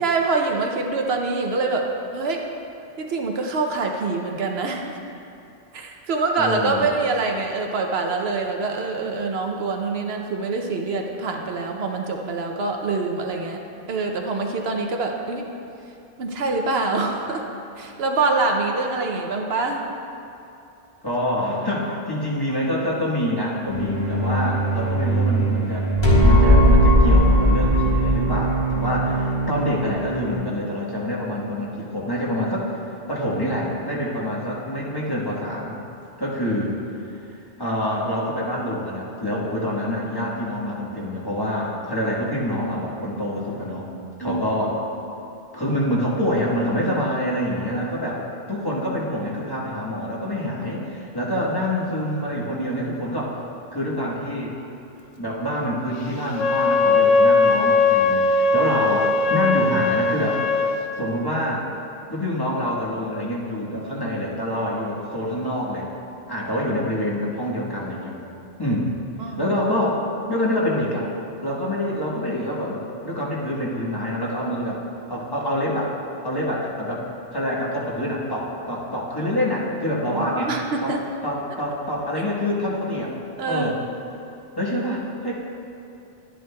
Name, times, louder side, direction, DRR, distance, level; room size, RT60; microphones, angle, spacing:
voice 1, 0.0-1.9 2.1-2.4 3.0-5.0 5.7-13.6 13.9-15.4 16.2-17.4 17.8-19.8 24.0-24.1 44.2-44.4 69.2-69.4 80.1-81.0 83.4-83.8, right 3 dB, 70° right, 2 dB, 0.9 m, -25 dB
voice 2, 6.4-6.9 21.0-25.9 26.2-35.8 36.2-36.8 37.1-37.2 37.6-43.9 44.2-44.8 45.5-48.2 48.5-53.4 53.7-54.6 55.2-60.4 61.0-61.7 62.1-65.9 66.3-68.2 68.6-68.9 69.4-71.1 71.4-74.8 75.1-76.0 76.2-80.5 80.8-81.0 81.2-83.2 83.5-83.8 84.6-85.3, left 1 dB, 20° left, -6 dB, 1.2 m, -26 dB
sound 1, 23.7-30.3, equal, 40° left, 1.6 m, -19 dB
Wind instrument woodwind instrument, 56.3-60.8, left 3 dB, 55° left, 0.4 m, -19 dB
11.0 x 10.5 x 2.3 m, 2.7 s
omnidirectional pair, 1.1 m